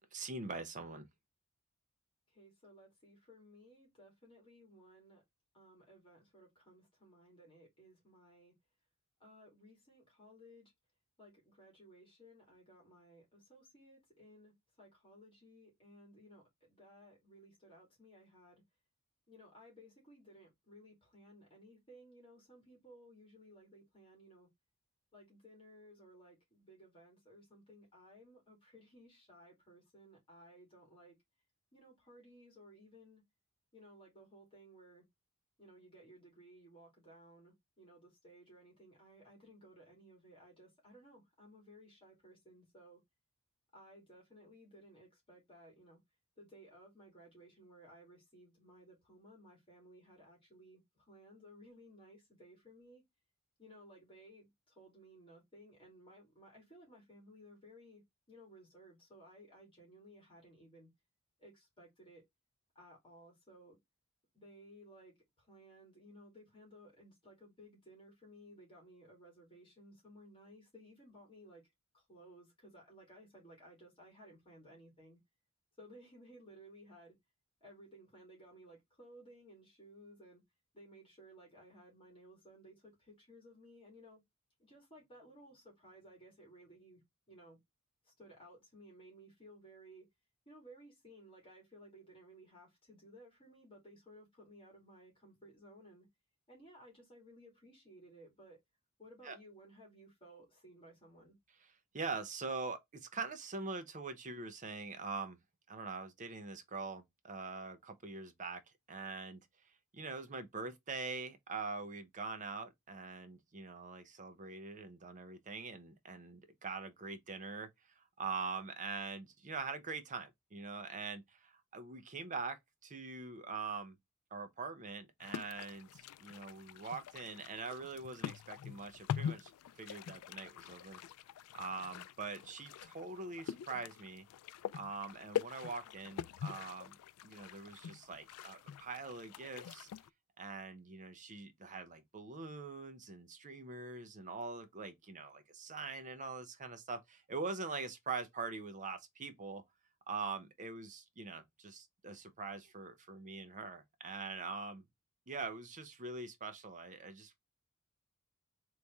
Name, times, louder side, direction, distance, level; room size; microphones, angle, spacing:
voice 1, 0.1-1.1 99.2-99.4 101.9-105.4 105.7-108.6 108.9-109.4 109.9-117.7 118.0-124.0 124.3-129.5 129.8-131.0 131.5-134.3 134.7-137.0 137.2-139.9 140.4-149.6 150.1-154.8 155.3-157.4, right 4 dB, 35° right, 0.7 m, -43 dB
voice 2, 2.3-5.2 5.5-8.5 9.2-10.7 11.2-18.6 19.3-24.5 25.1-31.2 31.7-33.2 33.7-35.0 35.6-43.0 43.7-46.0 46.4-53.0 53.6-60.9 61.4-62.2 62.7-63.8 64.3-71.6 71.9-75.2 75.8-77.1 77.6-80.4 80.7-84.2 84.6-87.6 88.0-90.1 90.5-96.1 96.5-98.6 99.0-101.4, equal, 25° left, 2.6 m, -59 dB
sound 1, 125.2-140.1, left 9 dB, 90° left, 0.3 m, -44 dB
4.1 x 3.2 x 3.5 m
head